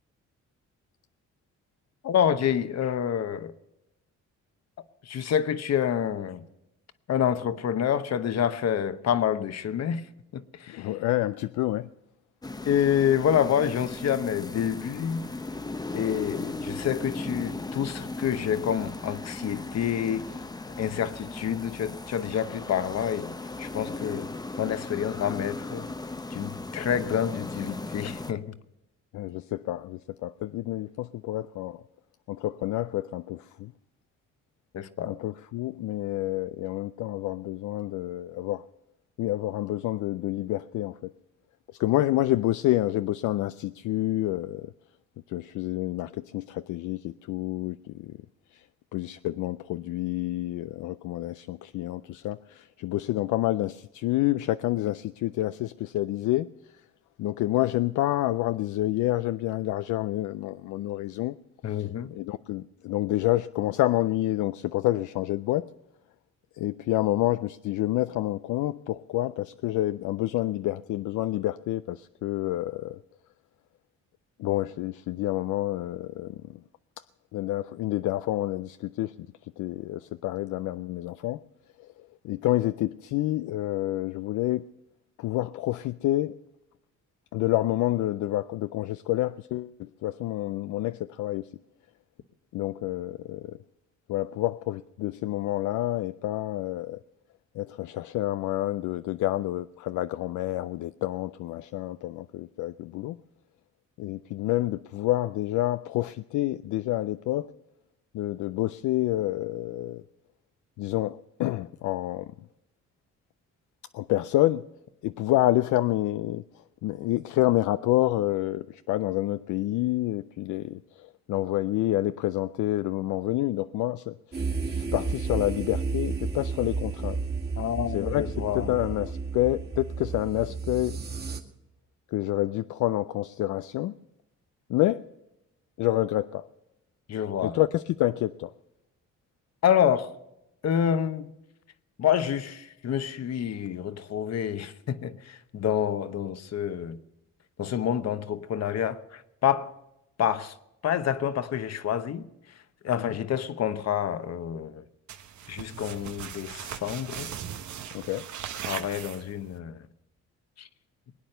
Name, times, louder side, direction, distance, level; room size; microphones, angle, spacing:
voice 1, 2.0-3.5 5.0-6.4 7.1-10.0 10.3-10.9 12.6-15.3 15.9-20.3 20.8-24.3 24.6-25.9 26.3-28.6 34.7-35.1 61.6-62.1 127.6-128.8 137.1-137.6 139.6-140.1 140.6-141.3 142.0-147.0 147.6-149.7 150.2-150.5 150.8-152.3 152.8-154.8 155.5-157.3 158.6-159.8 160.6-160.7, left 9 dB, 55° left, 1.0 m, -28 dB
voice 2, 10.7-11.9 29.1-31.8 32.3-33.7 35.0-38.6 39.2-41.1 41.8-44.7 45.3-48.1 48.9-56.5 57.2-61.3 62.1-65.7 66.6-73.0 74.4-76.4 77.3-79.1 79.6-81.4 82.2-84.6 85.2-86.3 87.3-89.7 90.0-91.4 92.5-93.6 94.1-97.0 97.6-103.2 104.0-107.5 108.1-110.0 110.8-112.3 113.9-114.7 115.0-116.4 116.8-120.8 121.3-124.1 124.7-127.2 127.9-128.2 128.5-131.0 132.1-133.9 134.7-135.0 135.8-136.4 137.4-138.5 157.9-158.3, left 15 dB, 75° left, 0.5 m, -28 dB
sound 1, 12.4-28.3, left 2 dB, 15° left, 0.7 m, -37 dB
sound 2, 124.3-131.4, right 4 dB, 30° right, 2.1 m, -32 dB
sound 3, 155.1-159.6, right 9 dB, 70° right, 1.2 m, -39 dB
22.0 x 9.3 x 6.6 m
cardioid pair, 90°, 30 cm